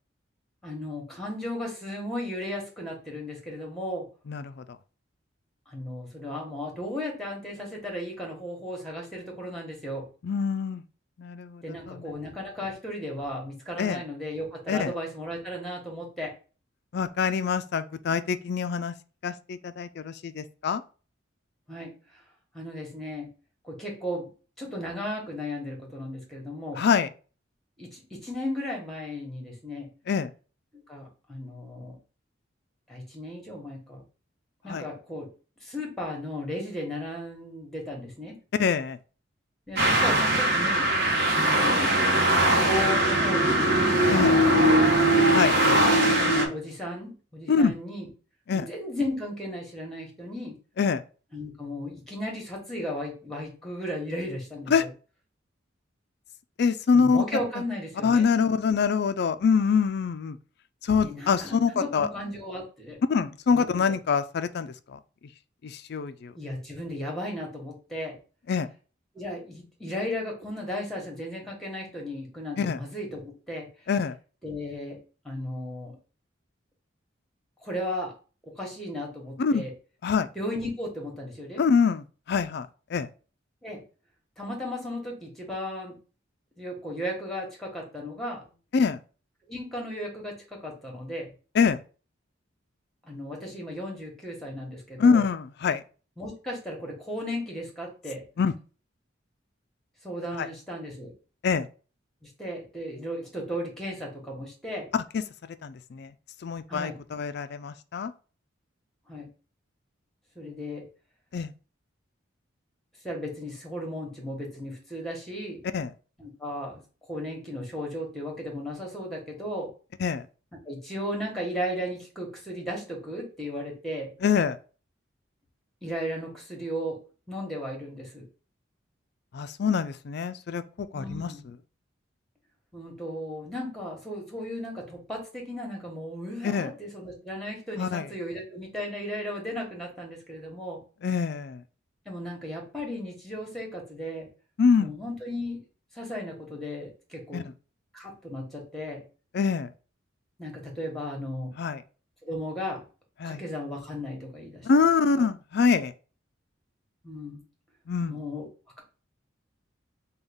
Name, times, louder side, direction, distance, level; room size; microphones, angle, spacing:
voice 1, 0.6-4.0 5.7-10.0 11.6-16.3 21.7-21.9 22.5-23.3 23.6-24.3 24.6-26.8 27.8-29.9 30.7-32.0 32.9-34.0 34.6-35.3 35.6-38.4 39.7-40.9 41.3-42.0 42.4-43.8 44.2-44.9 46.1-48.1 48.5-50.5 51.3-54.9 56.9-58.3 61.0-63.0 63.5-63.7 66.3-68.2 69.1-73.6 74.4-75.0 75.2-76.0 77.6-78.1 78.6-79.7 80.3-81.6 83.6-83.8 84.4-85.9 86.6-88.4 89.5-91.3 93.0-95.2 96.2-98.2 100.0-101.1 102.2-104.9 106.7-107.0 109.1-109.3 110.3-110.8 113.0-115.6 116.2-116.8 117.1-119.7 120.6-124.1 125.8-127.0 127.3-128.2 130.9-131.4 132.7-140.8 142.0-144.3 144.8-145.6 145.9-147.4 147.9-149.0 150.4-151.5 152.2-152.8 153.2-154.7 157.0-157.4 158.0-158.5, left 1 dB, ahead, 1.3 m, -35 dB
voice 2, 4.3-4.6 10.2-10.8 11.2-12.2 13.8-14.0 14.7-14.9 16.9-18.9 19.2-20.8 26.7-27.1 30.1-30.3 34.7-34.8 38.6-39.0 44.1-44.4 45.3-45.6 47.5-47.7 48.5-48.7 50.8-51.0 54.7-54.9 56.6-57.2 58.0-60.4 60.8-62.1 63.1-65.0 65.6-66.3 68.5-68.7 72.6-72.8 73.9-74.2 79.4-79.7 80.0-80.3 81.6-83.1 88.7-89.0 91.5-91.8 95.0-95.8 98.4-98.5 100.4-100.5 101.4-101.7 104.9-105.2 105.6-106.1 106.4-108.1 111.3-111.5 115.7-115.9 120.0-120.3 124.2-124.6 129.3-131.3 136.4-136.7 137.8-138.1 141.0-141.6 144.6-144.9 147.3-147.4 149.3-149.7 151.6-151.8 153.2-153.4 154.6-155.9 157.9-158.2, left 5 dB, 55° left, 0.3 m, -25 dB
sound 1, 39.8-46.4, right 1 dB, 55° right, 1.0 m, -21 dB
5.3 x 2.3 x 3.5 m
head